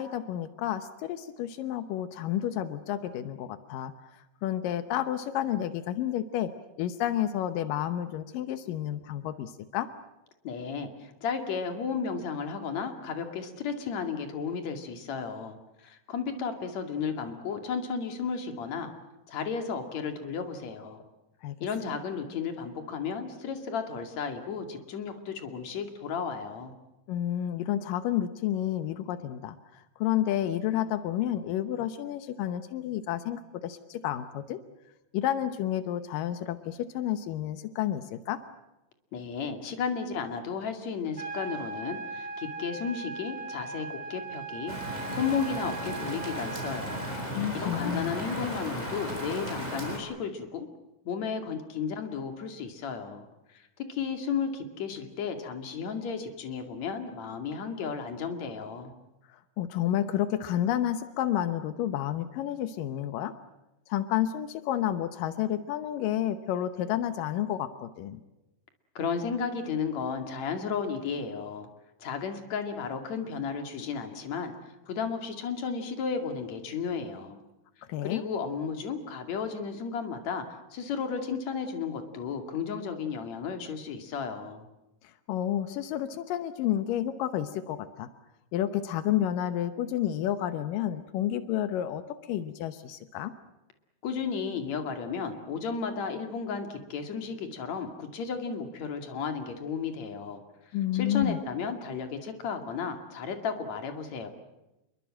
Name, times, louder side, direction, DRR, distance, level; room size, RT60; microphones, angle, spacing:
voice 1, 0.0-3.9 4.4-6.5 6.8-9.9 21.4-21.6 27.1-34.6 35.1-38.4 47.3-48.1 59.6-63.3 63.9-68.2 77.9-78.2 85.3-88.1 88.5-92.0 92.3-93.3 100.7-101.4, left 11 dB, 85° left, 11 dB, 1.9 m, -30 dB
voice 2, 10.4-18.9 19.3-21.0 21.6-26.7 39.1-47.1 47.5-50.7 51.0-58.9 68.9-71.7 72.0-74.5 74.9-77.4 78.0-84.7 94.0-100.4 100.9-104.3, left 6 dB, 45° left, 6 dB, 3.0 m, -34 dB
sound 1, 41.2-47.2, right 4 dB, 15° right, 5.1 m, -39 dB
Rain, 44.7-50.0, equal, 10° left, 6.1 m, -35 dB
28.5 x 22.5 x 7.6 m, 0.94 s
omnidirectional pair, 5.4 m